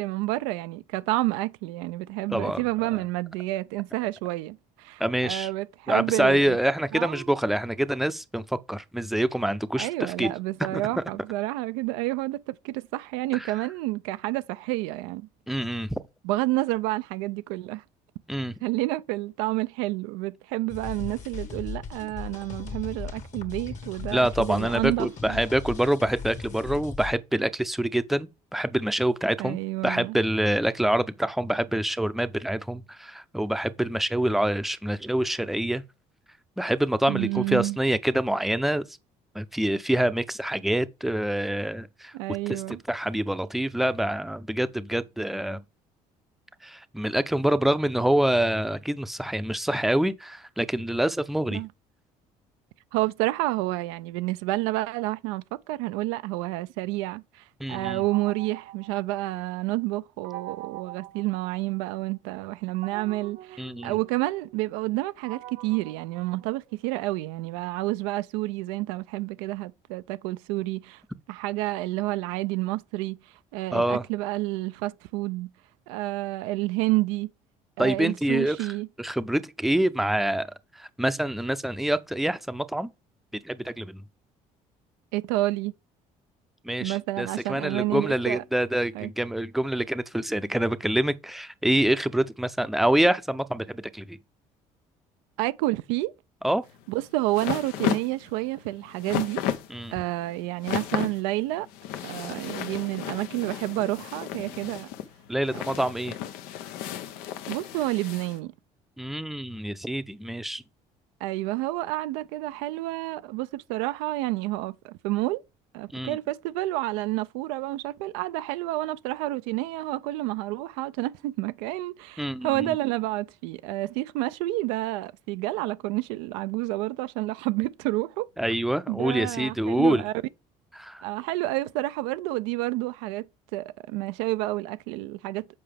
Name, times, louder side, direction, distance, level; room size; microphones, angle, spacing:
voice 1, 0.0-6.6 6.9-7.3 9.8-15.3 16.2-17.8 18.6-25.4 29.4-30.2 37.1-37.8 42.1-42.8 51.5-51.7 52.9-71.0 71.3-75.5 75.9-77.3 77.8-78.9 85.1-85.7 86.8-88.4 88.9-89.1 95.4-96.1 96.9-99.4 99.9-101.7 102.0-104.9 107.5-108.5 111.2-115.4 115.7-128.3 128.9-130.1 131.0-133.3 133.5-135.6, right 18 dB, 90° right, 0.4 m, -29 dB
voice 2, 2.3-2.6 5.0-5.5 5.9-10.3 10.7-10.8 15.5-16.0 18.3-18.5 24.1-35.8 36.6-38.8 39.3-42.1 42.7-45.6 46.6-51.6 57.6-58.0 63.6-64.0 73.7-74.0 77.8-78.7 79.0-82.9 83.4-84.0 86.6-94.2 96.4-96.6 99.7-99.9 105.3-106.2 109.0-110.6 115.9-116.2 122.2-122.7 128.4-130.0 130.8-131.0, right 1 dB, ahead, 0.5 m, -26 dB
sound 1, 20.7-27.1, left 5 dB, 50° left, 1.5 m, -38 dB
sound 2, 57.7-59.6 60.2-62.0 62.7-67.0, right 13 dB, 75° right, 0.8 m, -43 dB
sound 3, 96.7-108.4, left 10 dB, 85° left, 0.7 m, -34 dB
7.7 x 4.7 x 3.4 m
supercardioid pair, 80°, 15 cm